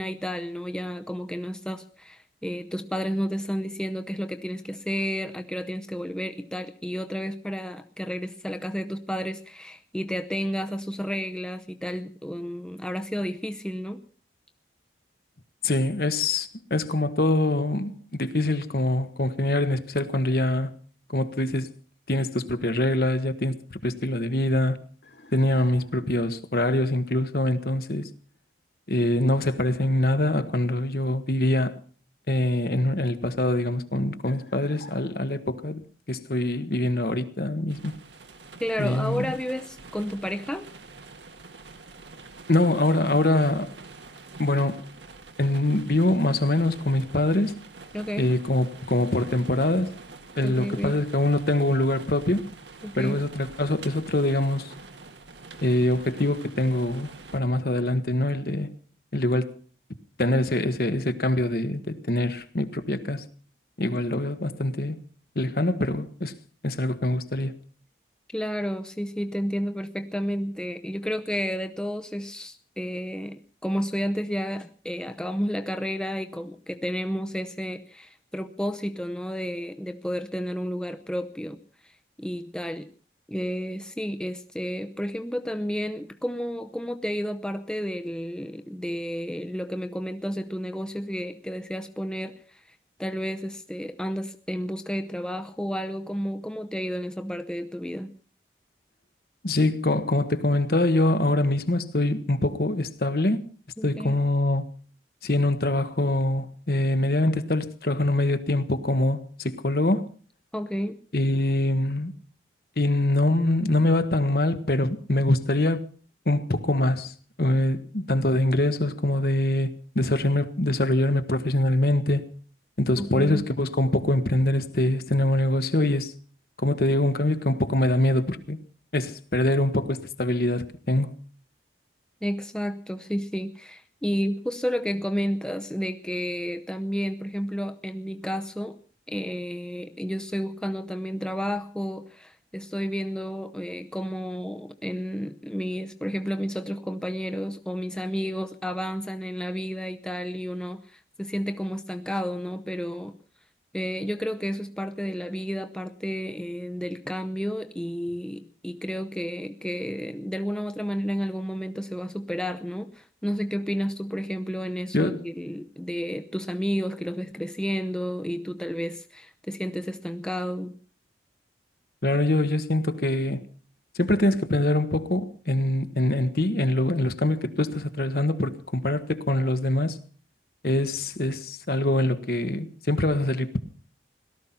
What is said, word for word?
y tal, ¿no? Ya como que no estás, eh, tus padres no te están diciendo qué es lo que tienes que hacer, a qué hora tienes que volver y tal, y otra vez para que regreses a la casa de tus padres y te atengas a sus reglas y tal, um, habrá sido difícil, ¿no? Sí, es, es como todo difícil como congeniar, en especial cuando ya, como tú dices, tienes tus propias reglas, ya tienes tu propio estilo de vida, tenía mis propios horarios incluso, entonces eh, no se parece en nada a cuando yo vivía eh, en, en el pasado, digamos, con, con mis padres, al- a, la época que estoy viviendo ahorita mismo. Claro, Eh, ahora vives con tu pareja. no, ahora, ahora, bueno, en- vivo más o menos con mis padres, Ok, eh, como, como por temporadas. Eh, ok, lo que pasa ok, es que aún no tengo un lugar propio, ok. pero es otra, es o- es otro, digamos, eh, objetivo que tengo para más adelante, ¿no? El de, el de igual tener ese, ese, ese cambio de, de tener mi propia casa. Igual lo veo bastante lejano, pero es, es algo que me gustaría. Claro, sí, sí, te entiendo perfectamente. Y yo creo que de todos es, eh, como estudiantes ya eh, acabamos la carrera y como que tenemos ese propósito, ¿no? De, de poder tener un lugar propio y tal. Eh, sí, este, por ejemplo, también, ¿cómo, cómo te ha ido aparte del, de lo que me comentas de tu negocio que, que deseas poner? Tal vez este, andas en busca de trabajo o algo, ¿cómo, cómo te ha ido en esa parte de tu vida? Sí, co- como te comentaba, yo ahora mismo estoy un poco estable, estoy Ok. como, sí, en un trabajo eh, medianamente estable, estoy trabajando medio tiempo como psicólogo Ok, y, y no, no me va tan mal, pero me gustaría un poco más, eh, tanto de ingresos como de desarrollarme, desarrollarme profesionalmente. Entonces, ok, por eso es que busco un poco emprender este, este nuevo negocio y es, como te digo, un cambio que un poco me da miedo porque es perder un poco esta estabilidad que tengo. exacto, sí, sí. Y justo lo que comentas de que también, por ejemplo, en mi caso, eh, yo estoy buscando también trabajo, estoy viendo eh, cómo en mis, por ejemplo, mis otros compañeros o mis amigos avanzan en la vida y tal, y uno se siente como estancado, ¿no? Pero eh, yo creo que eso es parte de la vida, parte eh, del cambio y, y creo que, que de alguna u otra manera en algún momento se va a superar, ¿no? No sé qué opinas tú, por ejemplo, en Yo, eso del- de, tus amigos que los ves creciendo y tú tal vez te sientes estancado. claro, yo, yo siento que siempre tienes que pensar un poco en, en, en ti, en, lo- en los cambios que tú estás atravesando, porque compararte con los demás es, es algo en lo que siempre vas a salir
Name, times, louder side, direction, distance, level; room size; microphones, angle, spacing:
voice 1, 0.0-14.0 38.6-40.7 47.9-48.4 50.4-50.9 52.8-53.2 68.3-81.6 81.8-81.9 82.2-82.9 83.3-92.6 93.0-98.1 103.8-104.1 110.5-111.0 122.9-123.4 132.2-138.8 139.1-153.2 153.7-170.8, equal, 5° left, 0.6 m, -31 dB
voice 2, 15.6-20.7 21.1-21.7 22.1-24.8 25.3-28.1 28.9-31.8 32.3-35.8 36.1-38.0 38.8-39.3 42.5-43.7 44.4-44.8 45.4-47.6 48.2-49.9 50.4-52.4 53.0-54.7 55.6-58.7 59.1-59.6 60.2-63.2 63.8-65.0 65.3-66.4 66.6-67.5 99.4-103.4 103.8-104.7 105.2-110.0 111.1-112.1 112.8-115.9 116.3-117.1 117.4-122.2 122.8-126.1 126.6-128.6 128.9-131.1 164.9-165.2 172.0-173.4 174.0-180.0 180.6-183.6, left 1 dB, 55° left, 1.2 m, -24 dB
sound 1, 25.0-26.2 34.3-35.6, left 2 dB, 75° left, 2.6 m, -48 dB
sound 2, 37.7-57.4, right 3 dB, 85° right, 1.8 m, -46 dB
17.5 x 13.0 x 5.9 m
head